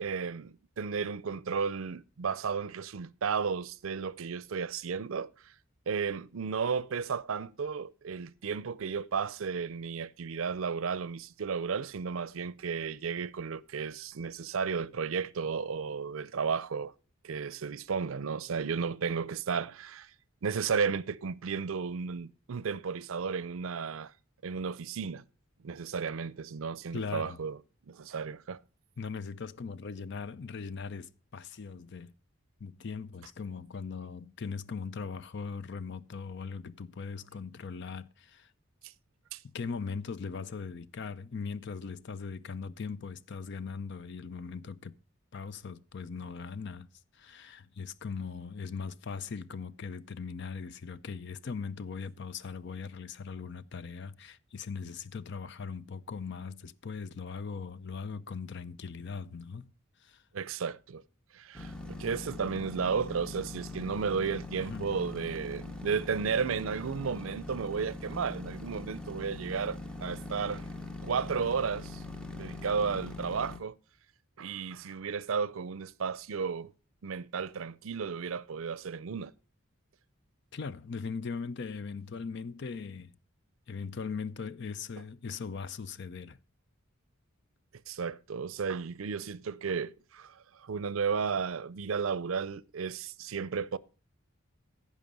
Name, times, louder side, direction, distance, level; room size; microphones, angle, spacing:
voice 1, 0.0-5.5 5.9-16.9 17.2-20.1 20.4-24.1 24.4-25.2 25.6-27.6 27.9-28.6 38.8-38.9 39.3-39.4 60.3-61.0 61.3-70.7 71.0-72.0 72.3-73.8 74.4-76.7 77.0-79.3 87.9-93.8, right 6 dB, 75° right, 0.5 m, -33 dB
voice 2, 26.9-27.4 29.0-32.1 32.6-38.5 39.4-44.9 45.3-46.9 47.1-59.7 60.0-60.2 64.6-64.9 80.5-83.1 83.7-86.4, left 5 dB, 55° left, 0.5 m, -39 dB
sound 1, 61.5-73.6, left 2 dB, 5° left, 1.0 m, -42 dB
14.5 x 5.2 x 5.2 m
head